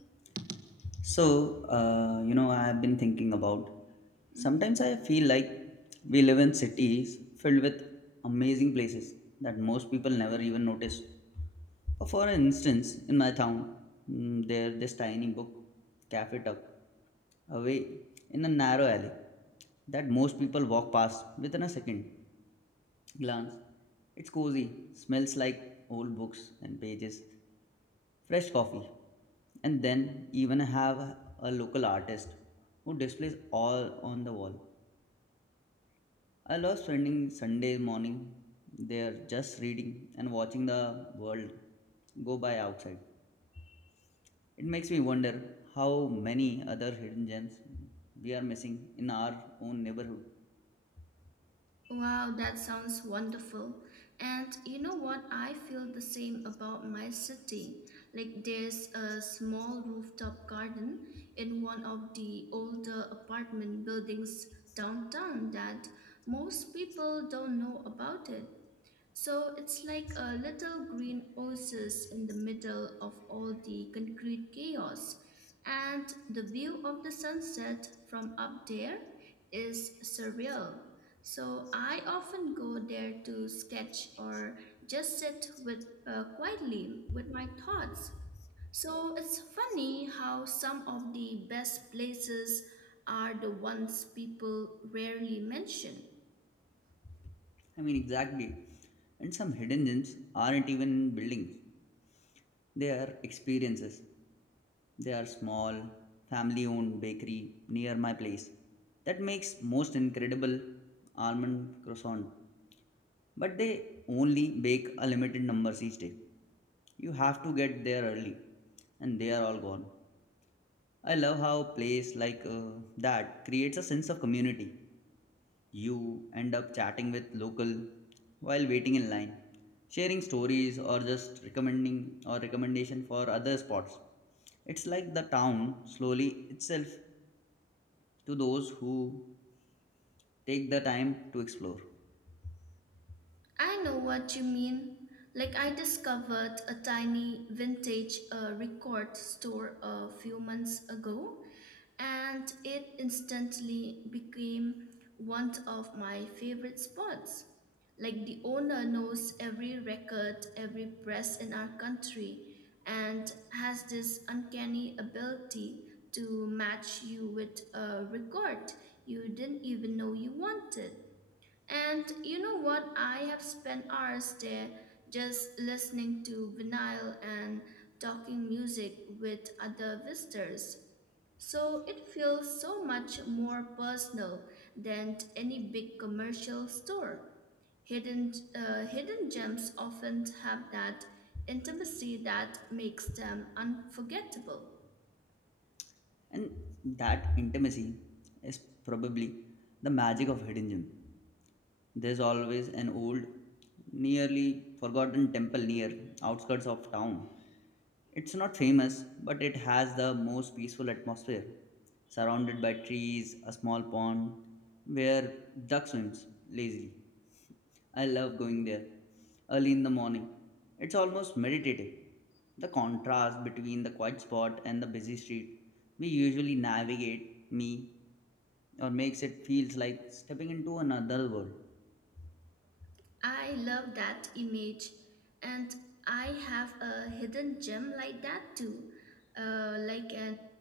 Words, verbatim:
So, uh, you know, I have been thinking about sometimes I feel like we live in cities filled with amazing places that most people never even notice. For instance, in my town, mm, there this tiny book cafe tucked away in a narrow alley that most people walk past within a second glance. It's cozy, smells like old books and pages, fresh coffee, and then even have a local artist who displays all on the wall. I love spending Sunday morning there just reading and watching the world go by outside. It makes me wonder how many other hidden gems we are missing in our own neighborhood. Wow, that sounds wonderful. And you know what? I feel the same about my city. Like there's a small rooftop garden in one of the older apartment buildings downtown that most people don't know about it. So it's like a little green oasis in the middle of all the concrete chaos. And the view of the sunset from up there is surreal. So I often go there to sketch or just sit with uh, quietly with my thoughts. So it's funny how some of the best places are the ones people rarely mention. I mean, exactly. And some hidden gems aren't even buildings, they are experiences. They are small, family owned bakery near my place that makes most incredible almond croissant. But they only bake a limited numbers each day. You have to get there early and they are all gone. I love how a place like uh, that creates a sense of community. You end up chatting with local while waiting in line, sharing stories or just recommending or recommendation for other spots. It's like the town slowly itself to those who take the time to explore. I know what you mean. Like, I discovered a tiny vintage uh, record store a few months ago, and it instantly became one of my favorite spots. Like, the owner knows every record, every press in our country, and has this uncanny ability to match you with a record you didn't even know you wanted. And you know what? I have spent hours there just listening to vinyl and talking music with other visitors. So it feels so much more personal than any big commercial store. Hidden, uh, hidden gems often have that intimacy that makes them unforgettable. And that intimacy is probably the magic of hidden gem. There's always an old, nearly forgotten temple near outskirts of town. It's not famous, but it has the most peaceful atmosphere, surrounded by trees, a small pond where duck swims lazily. I love going there early in the morning. It's almost meditative. The contrast between the quiet spot and the busy street we usually navigate me or makes it feels like stepping into another world. I love that image, and I have a hidden gem like that too, uh, like an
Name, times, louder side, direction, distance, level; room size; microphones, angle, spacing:
voice 1, 1.0-3.7 4.4-5.6 6.0-7.9 8.2-9.1 9.4-11.0 12.0-13.7 14.1-15.5 16.1-16.6 17.5-18.0 18.3-19.2 19.9-22.1 23.1-23.6 24.2-24.8 25.1-25.6 25.9-27.2 28.3-28.9 29.6-32.3 32.9-34.6 36.5-38.3 38.7-41.6 42.2-43.0 44.6-47.9 48.2-50.2 52.0-52.1 84.3-84.4 97.8-98.6 99.2-101.5 102.8-104.0 105.0-105.9 106.3-108.5 109.1-110.7 111.1-112.3 113.4-116.2 117.0-118.4 119.0-119.9 121.0-124.8 125.7-127.9 128.4-129.4 129.9-134.0 134.7-137.0 138.3-139.2 140.5-141.8 196.3-198.0 198.4-198.6 198.9-199.4 199.8-200.9 201.9-203.3 203.9-207.3 208.2-211.5 212.1-214.3 214.9-216.9 217.9-218.9 219.5-220.3 220.8-222.0 222.6-225.5 226.0-227.3 227.5-227.9 228.8-231.5, left 2 dB, 40° left, 0.8 m, -32 dB
voice 2, 4.3-4.7 51.9-64.4 64.8-68.5 69.2-80.8 81.2-88.1 88.7-96.0 143.6-154.8 155.2-157.4 158.0-162.4 162.9-165.8 166.1-171.0 171.7-174.8 175.1-180.7 181.4-187.2 187.9-191.0 191.5-194.7 233.2-234.9 235.4-235.7 236.0-240.3, right 2 dB, 50° right, 1.8 m, -38 dB
29.0 x 16.0 x 7.2 m
head